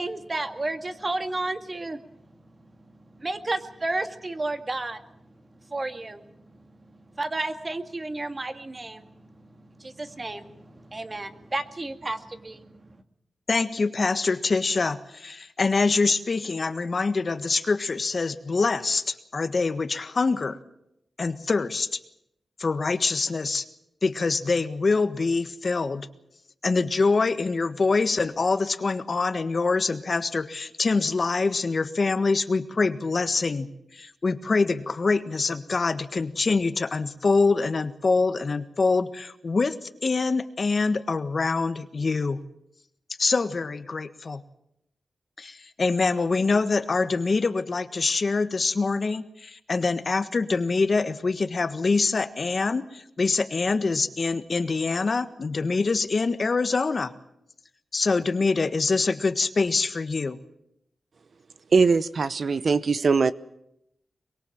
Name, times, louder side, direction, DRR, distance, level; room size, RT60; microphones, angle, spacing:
voice 1, 0.0-2.0 2.3-5.0 5.6-12.9, right 2 dB, 35° right, 7 dB, 2.1 m, -33 dB
voice 2, 13.5-20.6 21.2-22.0 22.6-23.6 24.0-26.1 26.6-42.4 43.2-44.4 45.4-57.1 57.9-60.4, left 4 dB, 50° left, 10 dB, 1.5 m, -25 dB
voice 3, 61.7-63.3, right 4 dB, 60° right, 14 dB, 0.8 m, -21 dB
23.0 x 22.5 x 7.4 m, 0.80 s
cardioid pair, 75°, 0 cm